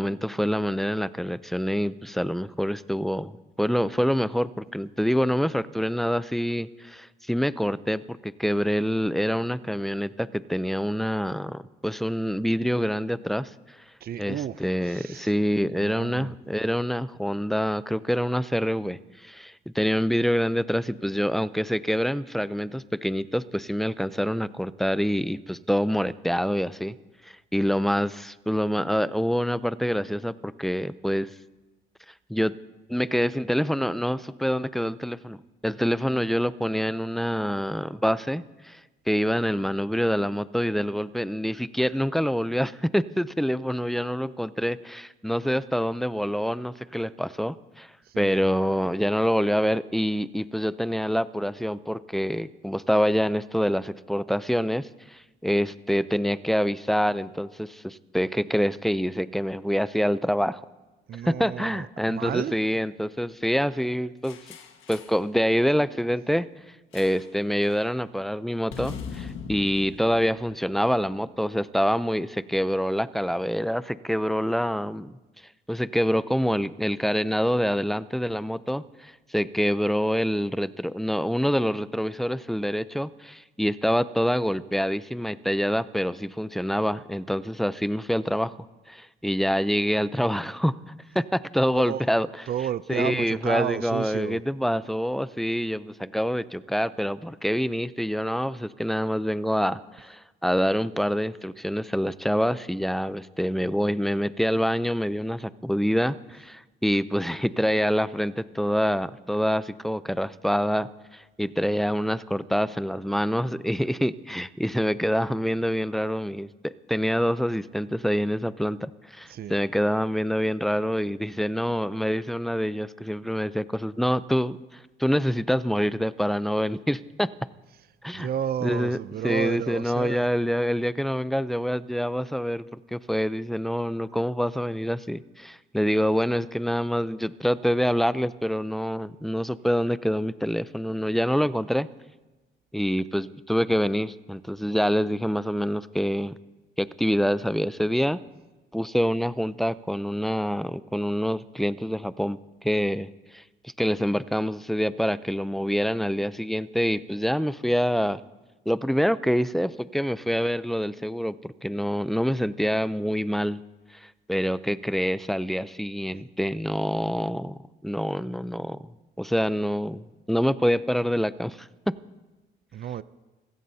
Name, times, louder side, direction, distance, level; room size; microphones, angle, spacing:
voice 1, 0.0-13.5 14.2-26.9 27.5-31.3 32.3-32.5 32.9-35.4 35.6-38.8 39.1-47.9 48.2-60.6 61.2-64.4 64.9-66.5 66.9-75.1 75.7-88.5 88.9-90.7 91.1-92.4 92.9-127.3 128.0-128.3 128.6-129.0 129.2-132.7 132.9-141.9 142.7-146.3 146.8-148.2 148.7-158.2 158.7-163.6 163.9-168.9 169.2-171.7, equal, ahead, 0.5 m, -26 dB
voice 2, 14.0-15.3 15.8-16.3 48.1-48.4 61.1-62.6 91.8-92.0 92.5-94.4 119.3-119.6 128.1-130.3 172.7-173.0, right 10 dB, 50° right, 0.5 m, -32 dB
sound 1, 64.2-65.3 66.9-67.3 67.6-67.9 68.7-71.0, left 6 dB, 90° left, 1.6 m, -40 dB
26.5 x 16.5 x 2.8 m
cardioid pair, 90°, 20 cm